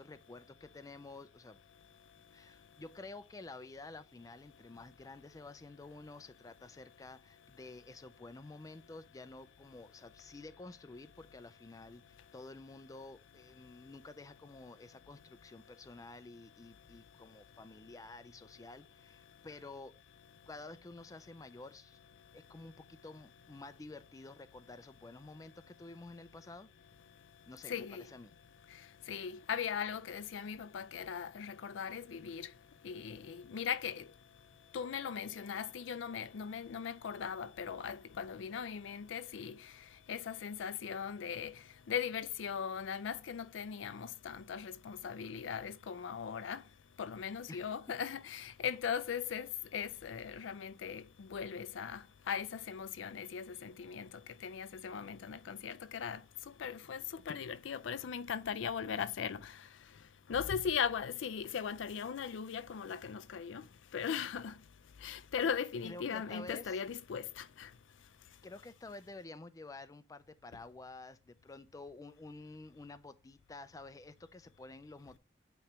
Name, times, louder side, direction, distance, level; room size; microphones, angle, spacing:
voice 1, 0.0-1.6 2.3-12.0 12.3-20.0 20.5-22.0 22.3-26.7 27.5-28.3 47.5-48.0 65.8-66.8 68.4-75.2, left 2 dB, 20° left, 0.4 m, -51 dB
voice 2, 27.7-28.1 29.1-32.5 32.8-34.1 34.7-39.7 40.1-41.5 41.9-46.6 47.0-54.1 54.4-56.2 56.6-59.6 60.3-63.6 63.9-64.5 65.0-67.7, left 7 dB, 85° left, 0.4 m, -39 dB
8.8 x 3.1 x 4.6 m
head